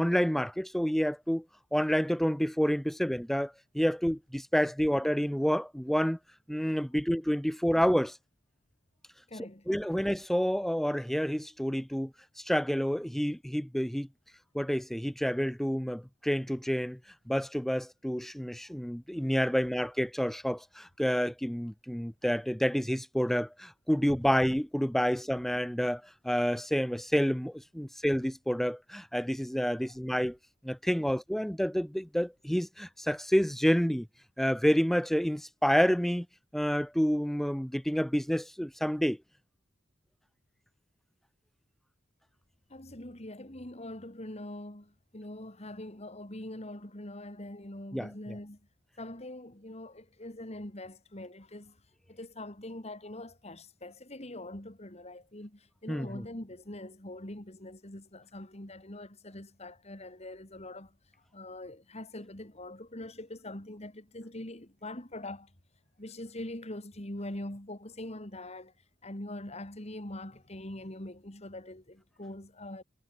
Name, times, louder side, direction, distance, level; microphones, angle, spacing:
voice 1, 0.0-1.4 1.7-6.2 6.5-8.1 9.7-12.1 12.5-14.1 14.5-17.0 17.3-30.4 30.6-34.1 34.4-36.3 36.5-39.2 47.9-48.1 55.9-56.2, equal, ahead, 0.5 m, -29 dB
voice 2, 9.3-9.7 29.8-29.9 42.7-48.6 49.0-51.8 52.1-60.9 61.3-65.5 66.0-68.7 69.0-72.8, left 1 dB, 35° left, 3.1 m, -43 dB
head